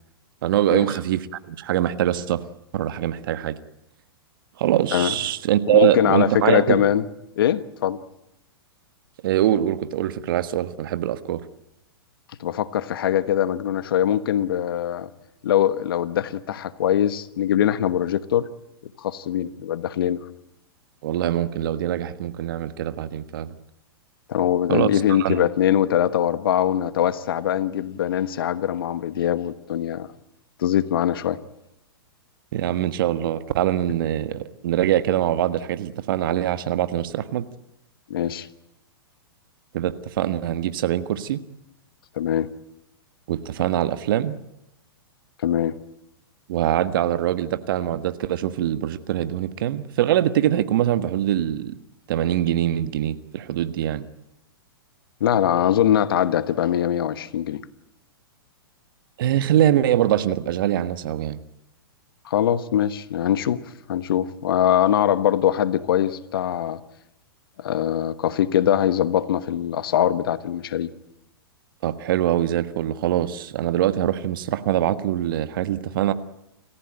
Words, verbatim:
لان هو بيبقى يوم خفيف يعني، مش حاجه محتاجه سفر ولا حاجه محتاجه حاجه. آه. خلاص انت ممكن على وانت فكرة معايا كده. كمان. ايه، اتفضل. إيه، قول قول، كنت اقول الفكره اللي عايز تقولها، انا بحب الافكار. كنت بفكر في حاجة كده مجنونة شوية. ممكن ب... لو لو الدخل بتاعها كويس نجيب لنا احنا بروجيكتور خاص بينا يبقى الدخل هنا. والله ممكن لو دي نجحت ممكن نعمل كده بعدين فعلا. تمام. وبدل خلاص ايفنت يبقى تعالى. اتنين وتلاتة واربعة، ونتوسع بقى نجيب نانسي عجرم وعمرو دياب والدنيا تزيد معانا شوية. يا عم ان شاء الله تعالى ن- نراجع كده مع بعض الحاجات اللي اتفقنا عليها عشان ابعت لمستر احمد. ماشي. كده اتفقنا هنجيب سبعين كرسي، تمام. واتفقنا على الافلام. تمام. وهعدي على الراجل ده بتاع المعدات كده اشوف البروجيكتور هيدوني بكام. في الغالب التيكت هيكون مثلا في حدود ال تمانين جنيه مية جنيه في الحدود دي يعني. لا لا، اظن انها تعدي هتبقى مية مية وعشرين جنيه. آه، خليها مية برضه عشان ما تبقاش غالية على الناس قوي يعني. خلاص ماشي، هنشوف هنشوف. انا اعرف برضو حد كويس بتاع آه، كافيه كده هيظبطنا في الاسعار بتاعة المشاريب. طب حلو قوي زي الفل. خلاص انا دلوقتي هروح لمستر احمد ابعت له الحاجات اللي اتفقنا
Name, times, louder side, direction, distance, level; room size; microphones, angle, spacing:
voice 1, 0.4-2.4 2.7-3.6 4.6-6.9 9.2-11.4 21.0-23.5 24.7-24.9 25.2-25.4 32.5-37.4 39.7-41.4 43.3-44.4 46.5-51.7 52.1-54.1 59.2-61.4 71.8-76.1, right 12 dB, 60° right, 1.4 m, -23 dB
voice 2, 5.7-7.1 7.4-8.0 12.4-15.1 15.4-18.5 19.0-20.2 24.3-30.1 30.6-31.4 38.1-38.5 42.2-42.5 45.4-45.8 55.2-57.6 62.2-63.6 63.9-66.8 67.6-70.9, left 10 dB, 65° left, 1.4 m, -22 dB
28.5 x 15.0 x 8.9 m
hypercardioid pair, 115°, 13 cm